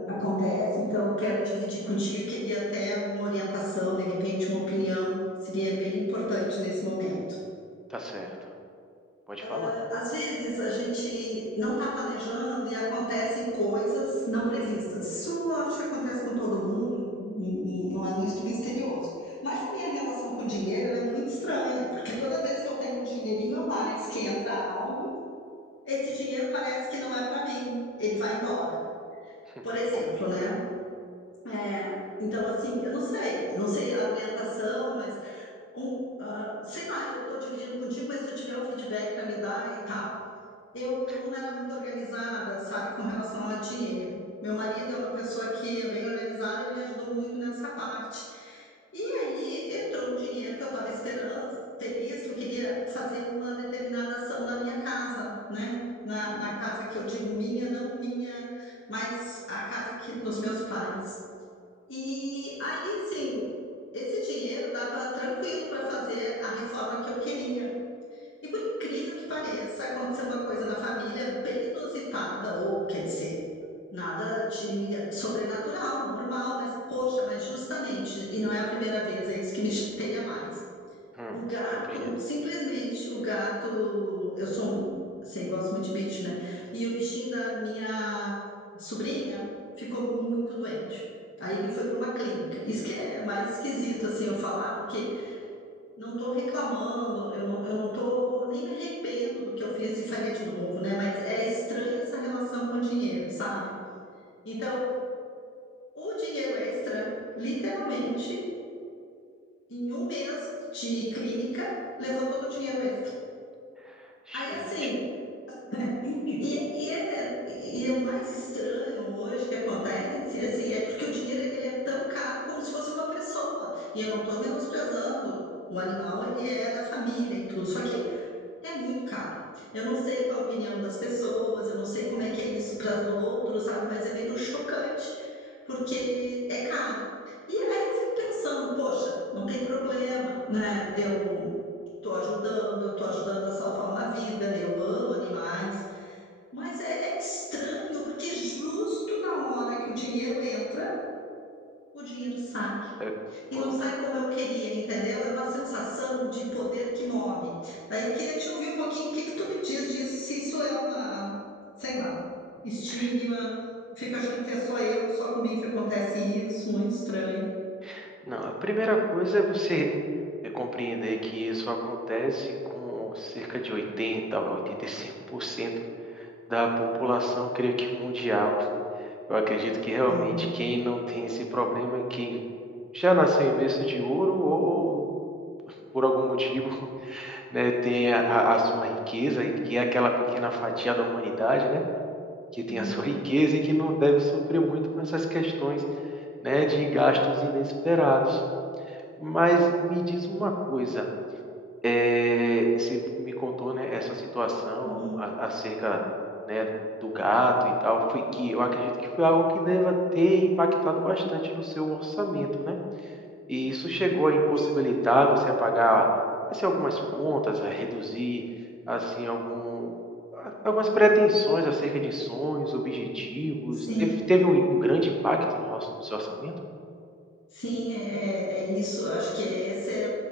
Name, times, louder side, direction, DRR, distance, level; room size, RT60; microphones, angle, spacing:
voice 1, 0.0-7.2 9.4-25.1 25.9-28.8 29.6-30.6 31.4-35.9 36.2-40.1 40.7-48.7 48.9-51.5 51.8-61.1 61.9-63.5 63.9-67.7 68.1-73.3 73.9-80.6 81.3-84.9 85.2-88.3 88.7-89.5 89.8-91.0 91.4-95.4 96.0-103.7 104.4-104.8 106.0-107.1 107.4-108.5 109.7-111.7 112.0-113.1 114.3-115.0 115.7-128.3 128.6-141.5 142.0-146.2 146.5-150.9 151.9-152.9 153.3-161.4 161.8-162.2 162.6-163.5 163.9-167.5 180.1-180.5 192.6-193.2 204.8-205.1 214.5-214.6 223.9-224.2 227.5-230.1, equal, 65° left, -8 dB, 1.8 m, -31 dB
voice 2, 7.9-8.3 9.3-9.7 81.2-81.4 81.9-82.1 114.3-114.9 153.0-153.1 153.6-153.7 167.8-169.9 170.4-175.7 176.2-178.7 179.3-182.4 182.9-185.1 185.7-191.8 192.5-195.8 196.4-198.4 199.2-201.1 201.8-206.0 206.5-206.7 207.0-208.9 209.2-212.8 213.5-216.1 216.5-218.4 218.9-219.9 220.3-226.5, equal, 5° right, 0 dB, 0.9 m, -26 dB
7.1 x 5.2 x 7.1 m, 2.4 s
head